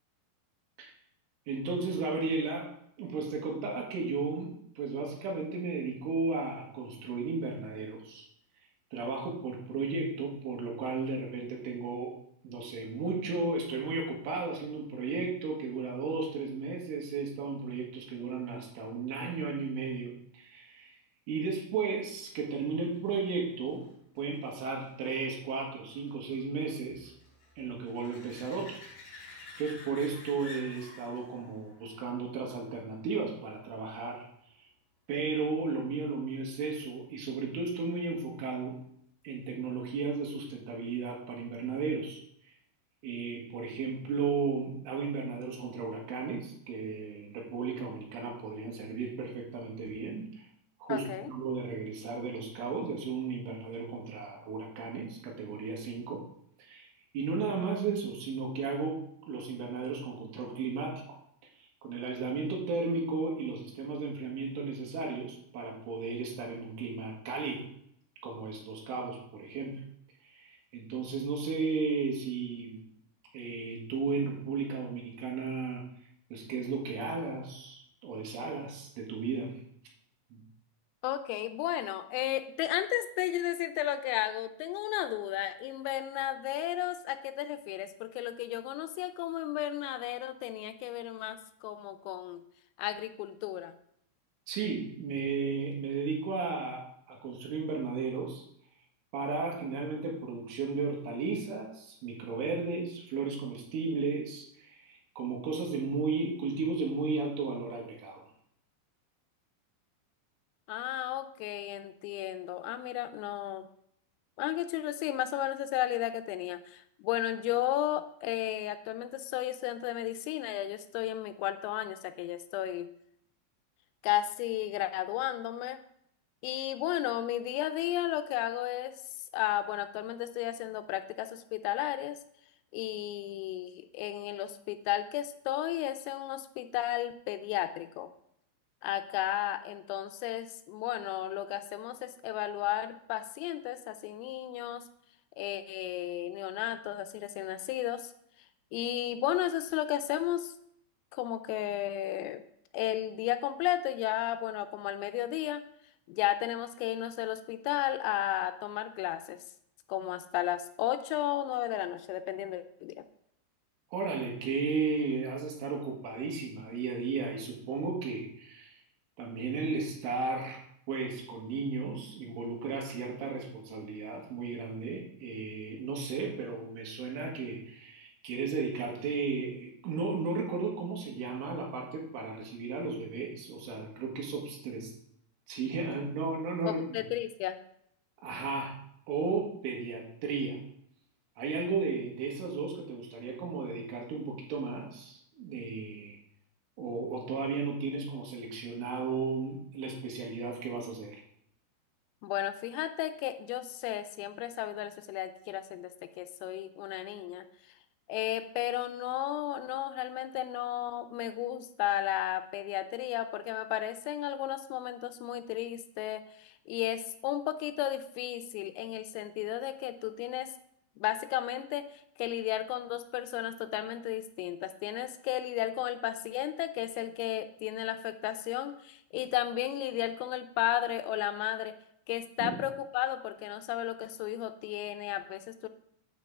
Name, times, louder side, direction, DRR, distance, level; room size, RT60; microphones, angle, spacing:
voice 1, 1.5-2.7 3.0-8.3 8.9-12.1 12.4-20.9 21.3-23.8 24.2-27.1 27.6-28.8 29.6-34.3 35.1-38.8 39.2-42.2 43.0-50.5 50.8-56.2 56.7-56.9 57.1-61.0 61.8-67.7 68.2-69.8 70.3-72.8 73.3-75.8 76.3-79.5 80.3-80.4 94.5-98.4 99.1-108.2 163.9-168.8 169.2-170.6 170.9-184.9 185.5-186.8 188.2-188.8 189.1-190.6 191.4-196.2 196.8-201.2 232.4-232.6, right 4 dB, 75° right, -1 dB, 4.0 m, -34 dB
sound 1, 22.3-33.6 39.2-39.3, left 3 dB, 55° left, 4.5 m, -52 dB
voice 2, 50.9-51.3 81.0-92.4 92.8-93.7 110.7-113.7 114.4-122.9 124.0-125.8 126.4-129.0 129.3-132.2 132.7-138.1 138.8-144.8 145.4-148.1 148.7-150.5 151.1-152.4 152.7-155.6 156.1-159.4 159.9-163.0 186.7-187.6 202.2-205.9 206.2-207.4 208.1-220.5 221.0-231.7 232.1-235.7, left 13 dB, 85° left, 10 dB, 3.3 m, -33 dB
9.5 x 7.7 x 3.6 m, 0.70 s
omnidirectional pair, 5.9 m